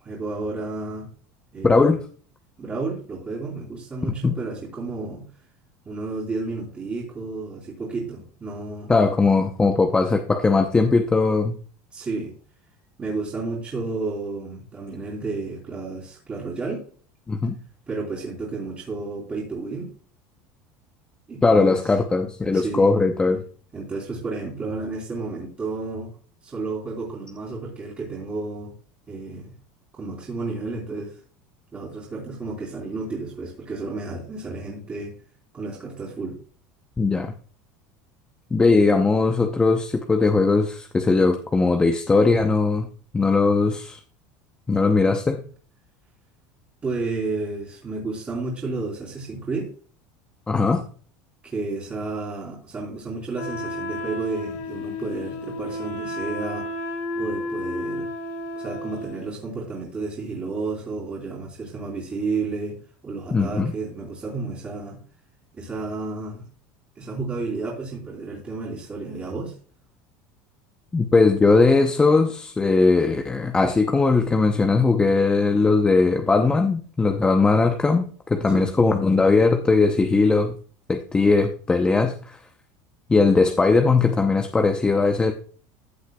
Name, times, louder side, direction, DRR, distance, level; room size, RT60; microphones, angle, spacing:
voice 1, 0.0-1.1 1.5-1.9 2.6-5.2 5.8-8.9 11.9-12.3 13.0-16.9 17.9-19.9 21.3-21.7 22.5-22.9 23.7-26.1 26.4-28.7 29.1-29.5 29.9-31.2 31.7-35.1 35.5-36.4 46.8-49.7 51.4-58.1 58.5-62.8 63.0-65.0 65.5-66.4 66.9-69.5 78.5-78.7, right 3 dB, 25° right, -6 dB, 3.3 m, -31 dB
voice 2, 1.6-2.0 4.0-4.4 8.9-11.5 17.3-17.6 21.4-23.4 37.0-37.3 38.5-42.9 43.1-44.0 44.7-45.4 50.5-50.8 63.3-63.7 70.9-80.6 80.9-82.4 83.1-85.3, left 3 dB, 15° left, 4 dB, 0.7 m, -19 dB
Wind instrument woodwind instrument, 53.3-59.3, left 1 dB, 70° left, 1.9 m, -32 dB
14.5 x 7.8 x 2.3 m, 0.42 s
supercardioid pair, 135°, 6 cm